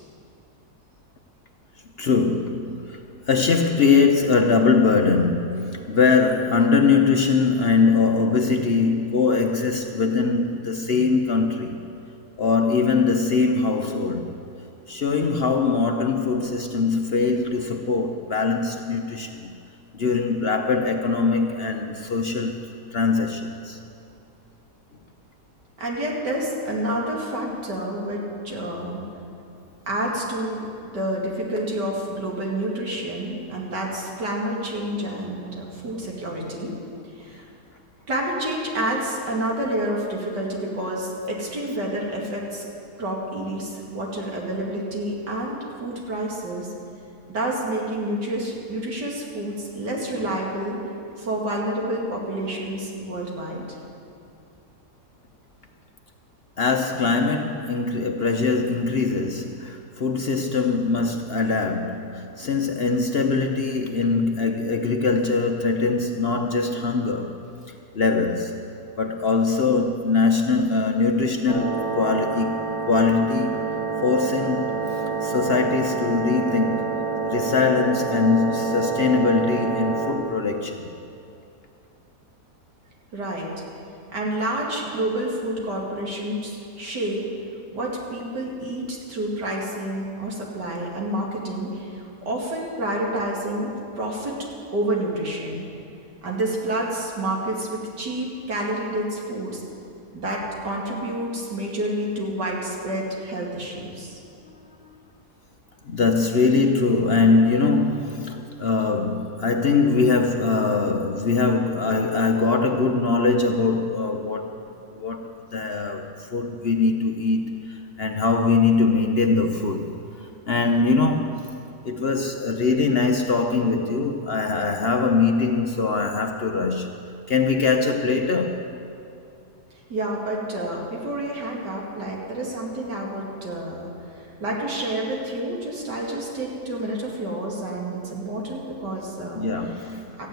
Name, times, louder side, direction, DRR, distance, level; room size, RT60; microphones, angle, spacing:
voice 1, 2.0-11.9 12.4-14.3 14.9-19.5 19.9-23.8 56.6-67.3 67.9-68.6 69.0-72.6 72.9-73.6 74.0-80.9 104.5-104.8 105.8-114.6 114.9-121.4 121.8-128.7 139.3-140.2, left 4 dB, 50° left, 4 dB, 0.7 m, -22 dB
voice 2, 25.8-29.0 29.9-36.7 37.2-37.4 38.1-42.6 43.0-46.7 47.3-50.8 51.2-53.6 83.1-83.5 84.1-87.3 87.7-93.7 94.0-94.5 94.7-95.6 96.2-99.6 100.1-104.2 129.9-133.9 134.4-139.5 140.2-140.3, right 1 dB, 90° right, -2 dB, 3.0 m, -29 dB
sound 1, 71.5-80.1, right 4 dB, 65° right, 3.2 m, -27 dB
14.0 x 9.2 x 9.1 m, 2.6 s
omnidirectional pair, 1.8 m